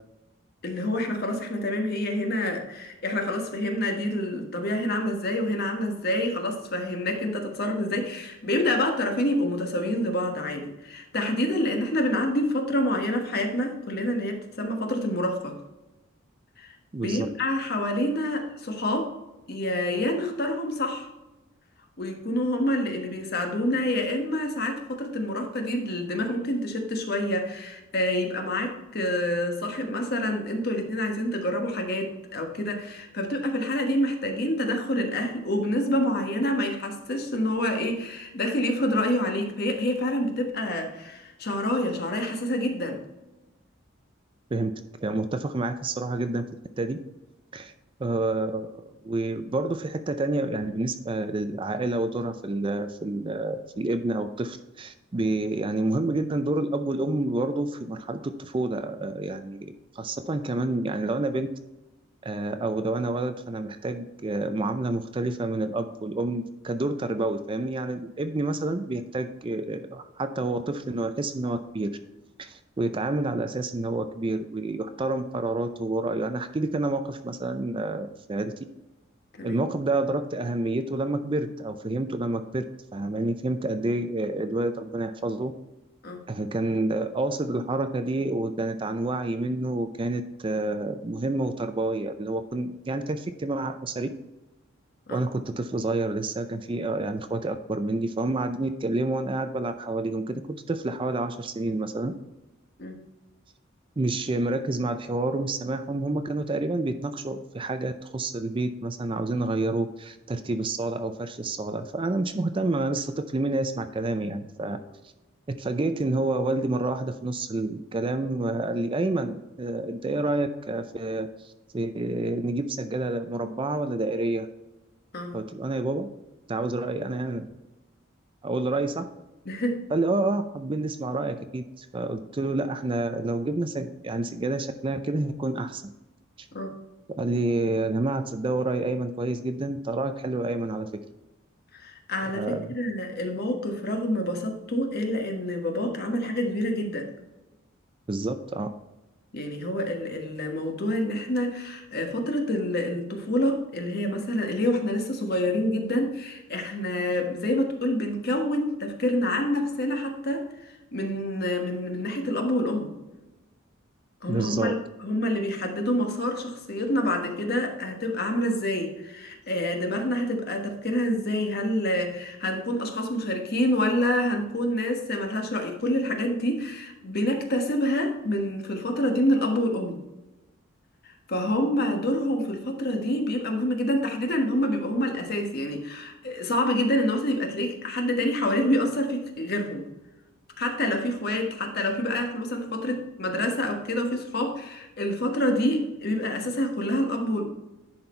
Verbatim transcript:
اللي هو احنا خلاص احنا تمام، هي هنا احنا خلاص فهمنا دي الطبيعة هنا عاملة ازاي وهنا عاملة ازاي، خلاص فهمناك انت تتصرف ازاي. بيبدأ بقى الطرفين يبقوا متساويين لبعض عادي. تحديدا لان احنا بنعدي بفترة معينة في حياتنا كلنا اللي هي بتتسمى فترة المراهقة. بالظبط. بيبقى حوالينا صحاب، يا يا نختارهم صح ويكونوا هما اللي اللي بيساعدونا، يا اما ساعات في فترة المراهقة دي الدماغ ممكن تشت شوية. آه، يبقى معاك آه، صاحب مثلا انتوا الاتنين عايزين تجربوا حاجات او كده، فبتبقى في الحالة دي محتاجين تدخل الاهل وبنسبة معينة ما يحسش ان هو ايه داخل يفرض رأيه عليك. فهي هي فعلا بتبقى شعراية شعراية حساسة جدا. فهمتك، متفق معاك الصراحة جدا في الحتة دي. آه وبرضه في حتة تانية يعني بالنسبة للعائلة ودورها في ال في ال في الابن أو الطفل. بي- يعني مهم جدا دور الأب والأم برضه في مرحلة الطفولة، آه يعني خاصة كمان يعني لو أنا بنت آه أو لو أنا ولد، فأنا محتاج آه معاملة مختلفة من الأب والأم كدور تربوي، فاهمني؟ يعني ابني مثلا بيحتاج آه، حتى هو طفل إنه يحس إن هو كبير ويتعامل على أساس إن هو كبير ويحترم قراراته ورأيه. أنا أحكي لك أنا موقف مثلا آه، في عيلتي. تمام. الموقف ده أدركت أهميته لما كبرت أو فهمته لما كبرت، فاهماني؟ فهمت قد إيه آه، الوالد ربنا يحفظه اه. آه، كان قاصد الحركة دي، وكانت عن وعي منه، وكانت آه، مهمة وتربوية. اللي هو كن يعني كان في اجتماع أسري وأنا اه. كنت طفل صغير لسه. كان في آه، يعني إخواتي أكبر مني، فهم قاعدين يتكلموا وأنا قاعد بلعب حواليهم كده. كنت طفل حوالي عشر سنين مثلا، مم. مش مركز مع الحوار ومش سامعهم. هم كانوا تقريبا بيتناقشوا في حاجة تخص البيت، مثلا عاوزين يغيروا ترتيب الصالة أو فرش الصالة، فأنا مش مهتم، أنا لسه طفل مين هيسمع كلامي يعني. فاتفاجئت إن هو والدي مرة واحدة في نص الكلام قال لي: أيمن، آه، أنت إيه رأيك في في آه، نجيب سجادة مربعة ولا دائرية؟ اه. قلت له: أنا يا بابا أنت عاوز رأيي أنا يعني أقول رأيي صح؟ قال لي: اه اه حابين نسمع رأيك أكيد. فقلت له: لا، احنا لو جبنا سج... يعني سجادة شكلها كده هيكون أحسن. اه. قال لي: يا جماعة تصدقوا رأي أيمن كويس جدا، أنت رأيك حلو يا أيمن على فكرة. على آه، فكرة الموقف رغم بساطته إلا إن باباك عمل حاجة كبيرة جدا. بالظبط اه. يعني هو ال- الموضوع إن إحنا آه، فترة ال- الطفولة اللي هي مثلا اللي هي وإحنا لسه صغيرين جدا، إحنا زي ما تقول بنكون تفكيرنا عن نفسنا حتى من من من ناحية الأب والأم. هم هم بالظبط. هم اللي بيحددوا مسار شخصيتنا بعد كده هتبقى عاملة ازاي. آه، دماغنا هتبقى تفكيرها ازاي، هل آه، هنكون اشخاص مشاركين ولا هنكون ناس ملهاش رأي. كل الحاجات دي بنكتسبها من في الفترة دي من الأب والأم. فهم دورهم في الفترة دي بيبقى مهم جدا، تحديدا ان هم بيبقوا هم الأساس يعني. آه، صعب جدا ان مثلا يبقى تلاقي حد تاني حواليك بيأثر فيك غيرهم. حتى لو في اخوات، حتى لو في بقى مثلا في فترة مدرسة او كده وفي صحاب، الفترة دي بيبقى اساسها كلها الاب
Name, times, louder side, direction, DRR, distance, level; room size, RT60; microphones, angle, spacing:
voice 1, 0.6-15.5 16.6-16.7 17.0-19.1 19.5-21.1 22.0-43.0 79.4-79.6 86.0-86.2 95.1-95.2 102.8-103.0 125.1-125.3 129.4-129.8 136.5-136.7 141.7-147.1 149.3-162.9 164.2-180.0 181.3-189.9 190.6-197.4, left 1 dB, 50° left, 3 dB, 1.3 m, -27 dB
voice 2, 16.9-17.3 44.5-44.7 45.0-46.4 46.8-47.0 47.5-47.7 48.0-61.5 62.2-72.0 72.4-78.5 79.4-82.6 82.9-85.5 86.3-94.1 95.1-102.1 104.0-114.8 115.6-121.3 121.7-124.5 125.3-126.1 126.5-127.4 128.4-129.1 129.9-135.9 136.4-136.5 137.2-141.0 142.3-142.7 148.1-148.7 164.3-164.7 181.7-181.9, right 2 dB, 25° right, 10 dB, 0.4 m, -28 dB
10.5 x 4.4 x 4.3 m, 1.0 s
head